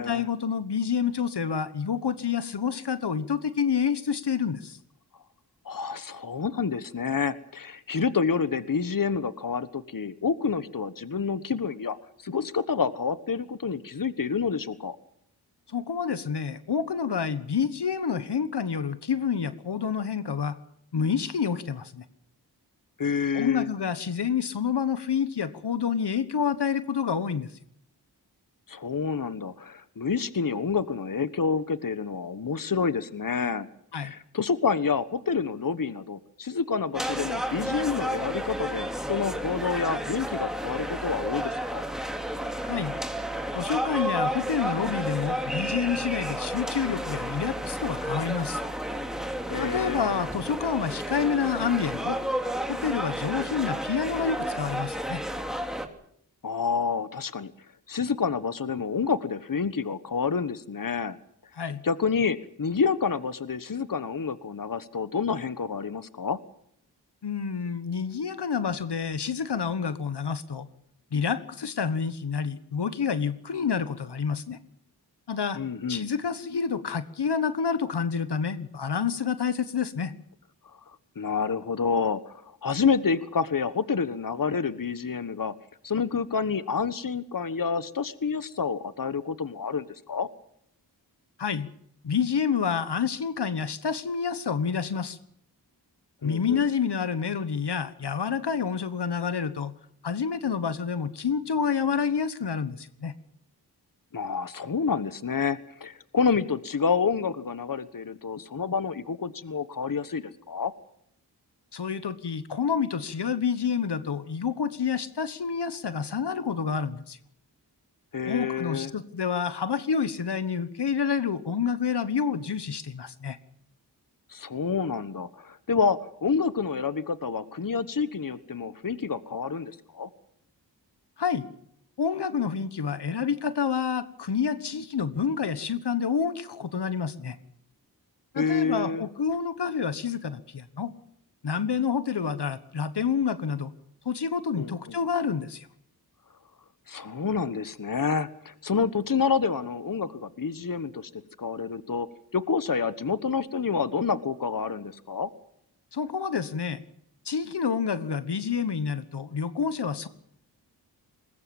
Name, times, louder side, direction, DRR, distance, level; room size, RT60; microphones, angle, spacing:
voice 1, 0.0-4.8 15.7-20.6 20.9-22.0 23.3-27.5 33.9-34.1 42.6-42.9 43.5-48.6 49.6-52.2 52.7-55.2 61.5-61.8 67.2-70.7 71.1-74.6 75.3-75.6 75.9-80.1 91.4-91.7 92.0-95.2 96.2-99.7 100.0-103.1 111.7-117.2 118.2-123.4 131.2-131.4 132.0-137.4 138.3-140.9 141.4-143.7 144.0-145.7 155.9-156.8 157.2-160.1, left 6 dB, 75° left, 13 dB, 1.3 m, -28 dB
voice 2, 5.6-15.0 23.0-23.7 28.7-33.7 33.9-41.8 49.5-50.2 56.4-57.5 57.9-61.2 61.8-66.4 75.6-76.1 81.1-85.5 85.8-90.3 96.2-96.6 104.1-110.7 118.1-118.9 124.3-130.1 138.3-139.1 144.6-145.0 146.9-152.1 152.3-155.3, left 5 dB, 50° left, 14 dB, 1.3 m, -28 dB
sound 1, 36.9-55.9, right 1 dB, ahead, 3.1 m, -32 dB
21.5 x 20.5 x 7.1 m, 0.71 s
cardioid pair, 55°, 41 cm